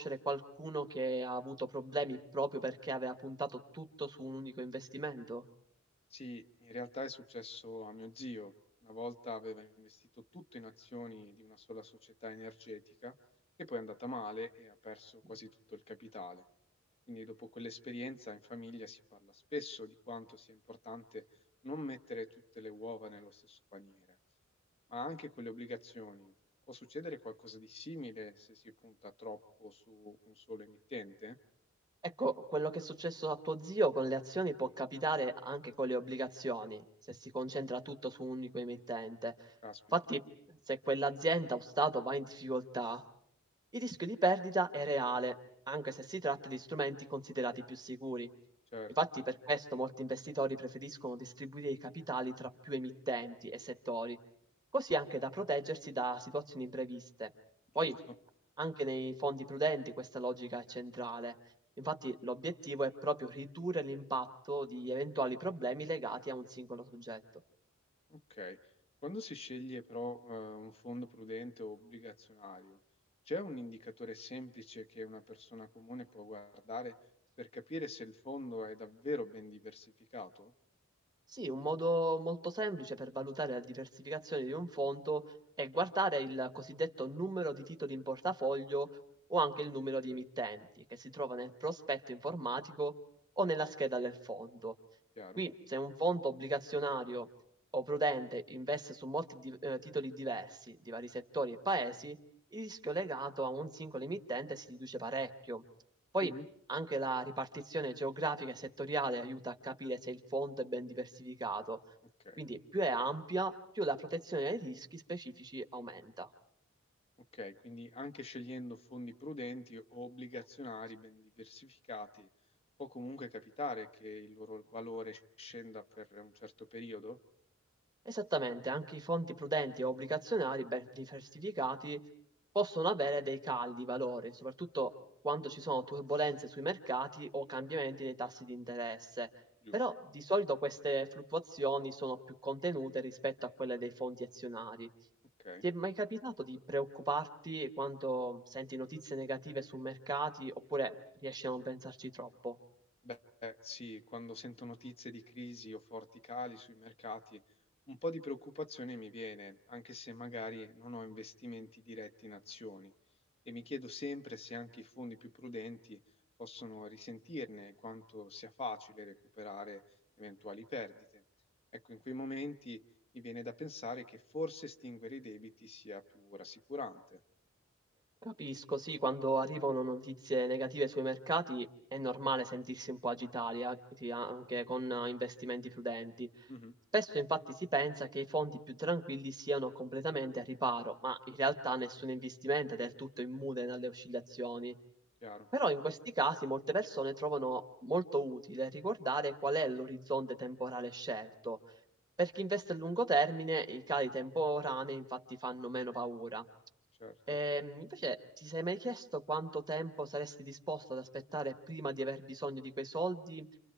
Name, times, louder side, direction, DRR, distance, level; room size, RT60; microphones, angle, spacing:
voice 1, 0.0-5.5 32.2-39.3 39.9-40.2 40.5-43.0 43.7-45.4 45.7-48.3 49.0-54.2 54.7-57.3 57.7-58.0 58.6-61.3 61.8-67.2 81.3-85.2 85.6-88.9 89.3-92.9 93.4-94.7 95.4-97.3 97.7-102.2 102.5-105.6 106.1-106.3 106.7-111.8 112.4-116.3 128.0-132.0 132.5-134.9 135.2-139.3 139.7-144.9 145.6-151.0 151.2-152.6 178.2-186.3 186.9-194.8 195.5-201.6 202.2-206.5 207.3-213.5, right 2 dB, 20° right, 7 dB, 1.5 m, -36 dB
voice 2, 6.1-8.5 8.8-10.0 10.3-13.1 13.6-16.4 17.1-21.2 21.6-24.2 24.9-26.3 26.7-31.4 39.6-39.8 48.7-48.9 57.8-57.9 68.1-68.6 69.0-72.8 73.3-76.9 77.4-80.5 95.2-95.4 106.2-106.4 112.2-112.4 117.3-122.3 122.8-127.2 139.6-139.8 145.4-145.6 153.0-157.4 157.9-162.9 163.5-166.0 166.4-169.8 170.2-171.2 171.9-172.8 173.1-177.2 186.5-186.7 195.2-195.5 207.0-207.2, left 2 dB, 30° left, 8 dB, 1.0 m, -44 dB
30.0 x 27.5 x 4.7 m, 0.67 s
head